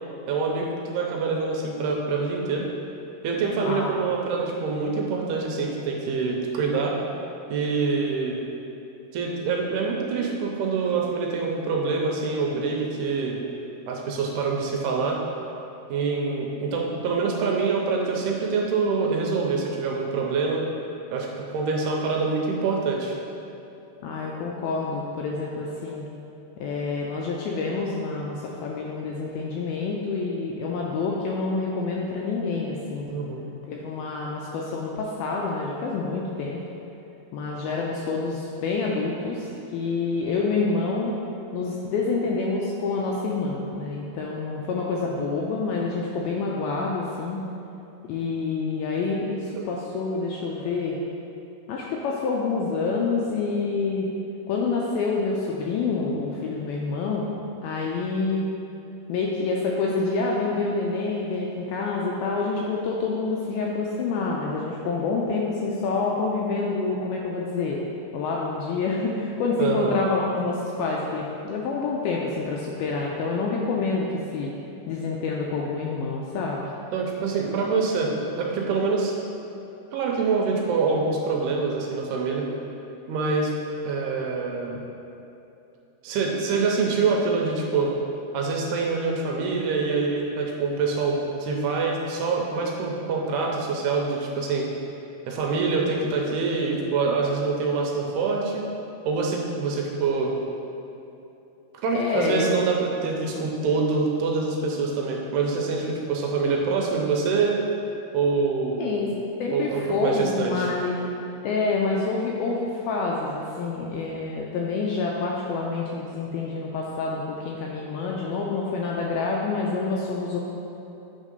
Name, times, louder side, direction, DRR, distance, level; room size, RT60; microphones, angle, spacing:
voice 1, 0.3-2.7 3.2-7.0 7.5-8.4 9.1-13.4 13.9-15.2 15.9-20.6 21.1-23.2 33.1-33.4 69.6-69.9 76.9-79.1 79.9-82.5 83.1-83.5 83.8-84.8 86.0-87.9 88.3-94.7 95.3-98.6 99.1-100.3 101.7-107.6 108.1-108.9 109.5-110.7, right 4 dB, 80° right, -1 dB, 2.6 m, -25 dB
voice 2, 24.0-26.1 26.6-33.1 33.7-36.6 37.3-41.1 41.5-47.4 48.1-51.0 51.7-54.1 54.5-57.3 57.6-58.4 59.1-67.8 68.1-74.1 74.3-74.5 74.9-76.7 101.9-102.5 108.8-109.1 109.4-111.0 111.4-120.4, left 4 dB, 80° left, -2 dB, 2.2 m, -27 dB
9.1 x 3.7 x 5.3 m, 2.9 s
omnidirectional pair, 4.8 m